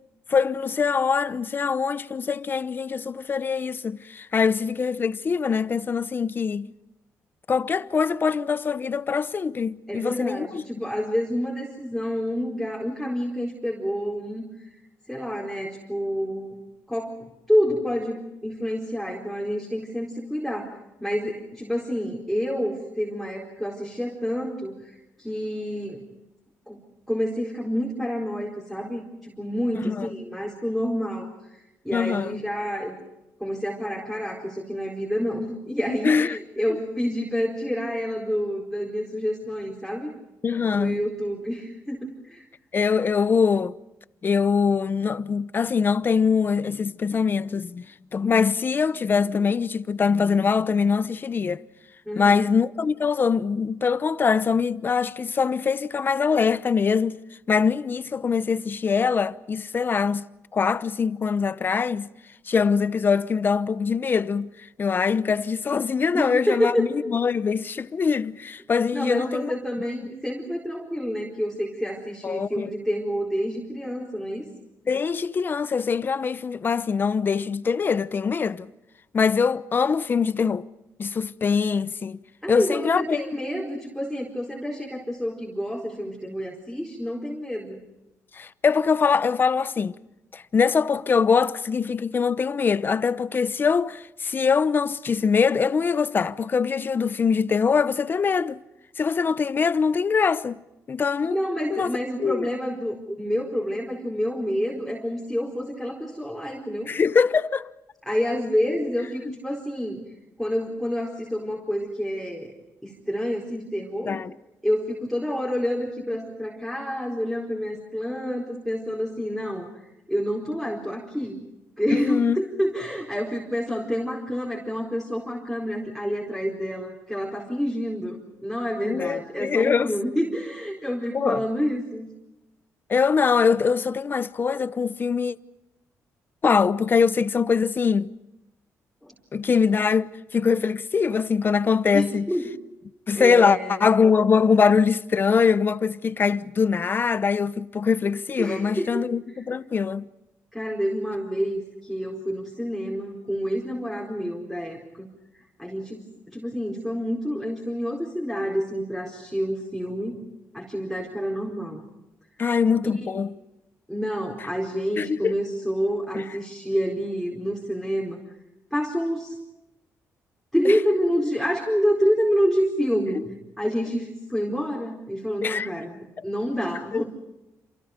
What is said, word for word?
Foi não sei a hora, não sei aonde, que eu não sei quem, gente, eu super faria isso. Aí você fica reflexiva, né? Pensando assim que qualquer coisa pode mudar a sua vida para sempre. É E você nem verdade. imagina. Tipo, às vezes uma decisão, um lugar, um caminho que a gente pegou, um, sei lá, né? Tipo, qual- tudo pode influenciar. Então a gente tem que sempre se cuidar. Mas, tipo assim, eu teve uma época que eu assistia tanto que co- comecei a ficar muito paranoica, sabe? Tipo, muito, Aham, assim, mais que o normal. E aí aham. já comecei a parar, caraca, isso aqui não é vida, não. E aí eu pedi pra tirar ela do, das minhas sugestões, sabe? Do Aham. YouTube. Eu, eu, eu, não- assim, não tenho esses pensamentos. Mas se eu tivesse também, de tipo, tá me fazendo mal, eu também não assistiria. Mas Uhum. nunca me causou, pelo contrário, só me, acho que só me fez ficar mais alerta mesmo. Mas no início que eu comecei a assistir ela, isso, sei lá, uns quatro, cinco anos atrás, tinha alguns episódios que me davam um pouco de medo. Eu, ai, não quero assistir sozinha, não. Eu chamava minha irmã e veio assistir comigo. Mas hoje em Não, dia eu mas não tenho você também sempre foi tranquilo, né? Que eu sei que você assiste filme mais. de terror desde criança, não é isso? Desde criança, eu sempre amei filme de... Mas assim, não deixo de ter medo, eu tenho medo. Mas eu amo filme de terror, de suspense. Ah, Eu então sempre você tem amei. medo? Tipo assim, é porque eu sempre achei que a pessoa que gosta de filme de terror e assiste não tem medo. É porque eu falo, eu falo assim. Não é só porque eu gosto que significa que eu não tenho medo. Até porque se eu, se eu não sentisse medo, eu não ia gostar. Porque o objetivo do filme de terror é você ter medo. Se você não tem medo, não tem graça. Então eu Não, não, não mas, mas o assistiria. problema do, o meu problema é que o meu medo é como se eu fosse aquela pessoa lá, entendeu? Aí, às vezes, eu fico, tipo assim, quando eu, quando eu assisto alguma coisa que é estranha, assim, de terror, Tá. eu fico toda hora olhando aqui pra, pra casa, olhando para minhas plantas, pensando assim, não, eu não tô lá, eu tô aqui. Uhum. Aí eu fico pensando, tem uma câmera, tem uma pessoa com a câmera ali atrás dela, que ela tá fingindo. Não é Meu verdade, é só um Deus. filme. Eu fico Pô, falando isso. eu não, eu, eu só tenho mais coisa com filme atual, porque aí eu sei que são coisas assim. Que me dá, eu fico reflexiva, assim, quando acontece, sei lá, É, algum, algum, algum barulho estranho, alguma coisa que cai do nada, aí eu fico um pouco reflexiva, mas tirando isso, eu fico tranquila. cara, teve uma vez que eu fui no cinema com um ex-namorado meu da época. A gente, tipo assim, a gente foi muito, a gente foi em outra cidade assim para assistir um filme, Atividade Paranormal. Ai, muito bom. Não, a gente começou a assistir ali no cinema. Passou uns trinta minutos, de, acho que não deu trinta minutos de filme. A gente foi embora. A gente falou, não, cara, não dá.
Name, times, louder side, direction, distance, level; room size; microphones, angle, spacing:
voice 1, 0.3-6.7 7.5-10.6 29.8-30.1 31.9-32.4 36.0-36.4 36.7-36.8 40.4-41.0 42.7-43.8 44.2-47.8 48.1-51.7 52.2-57.2 57.5-60.3 60.5-62.1 62.5-64.5 64.8-69.5 72.2-72.7 74.9-78.7 79.1-80.7 81.0-82.2 82.5-83.3 88.3-90.0 90.3-98.6 99.0-100.6 100.9-101.4 101.7-101.9 102.2-102.5 106.9-107.7 114.1-114.3 121.9-122.4 128.9-130.0 131.1-131.4 132.9-135.4 136.4-138.1 139.3-142.3 143.1-150.1 162.4-163.3 165.0-165.3 166.1-166.2 170.6-170.7 175.4-175.7 176.9-177.0, left 5 dB, 35° left, 0.8 m, -23 dB
voice 2, 9.9-14.4 15.1-16.5 16.9-26.0 26.7-26.8 27.1-31.6 31.8-33.0 33.4-40.1 40.8-42.5 52.1-52.5 66.1-67.1 68.9-74.5 82.4-87.8 101.2-106.9 108.1-110.0 110.4-112.5 112.8-114.2 114.6-119.7 120.1-121.4 121.8-132.1 139.0-139.1 141.9-142.4 143.2-143.8 148.4-149.0 150.5-155.1 155.6-156.0 156.3-160.2 160.5-161.9 163.9-168.2 168.7-169.4 170.5-177.0, equal, ahead, 4.5 m, -28 dB
28.0 x 28.0 x 5.2 m
cardioid pair, 105°, 6 cm